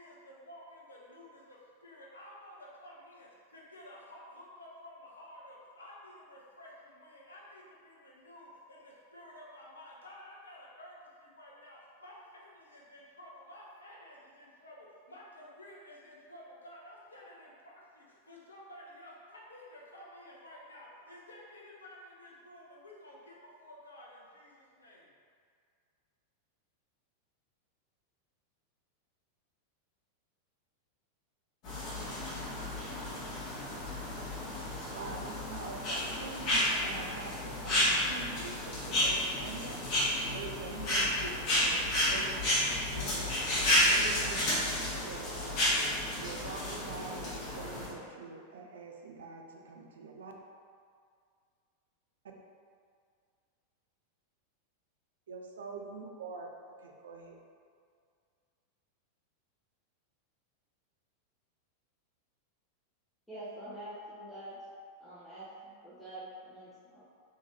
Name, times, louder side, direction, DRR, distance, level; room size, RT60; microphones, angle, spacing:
voice 1, 0.0-1.6 1.8-6.7 7.0-10.9 11.4-14.7 15.1-17.8 18.3-23.3 23.6-24.5 24.8-25.0, left 1 dB, 75° left, -4 dB, 0.6 m, -52 dB
sound 1, 31.6-47.9, left 1 dB, 40° left, 1.2 m, -31 dB
voice 2, 34.9-39.8 40.3-42.5 42.9-44.4 44.8-45.7 46.2-50.3 55.3-56.5 56.8-57.4, right 4 dB, 60° right, 2 dB, 0.4 m, -45 dB
voice 3, 63.3-64.6 65.0-67.0, right 1 dB, 5° left, -12 dB, 0.8 m, -46 dB
3.5 x 3.0 x 2.7 m, 2.1 s
figure-of-eight pair, 90°, 0 cm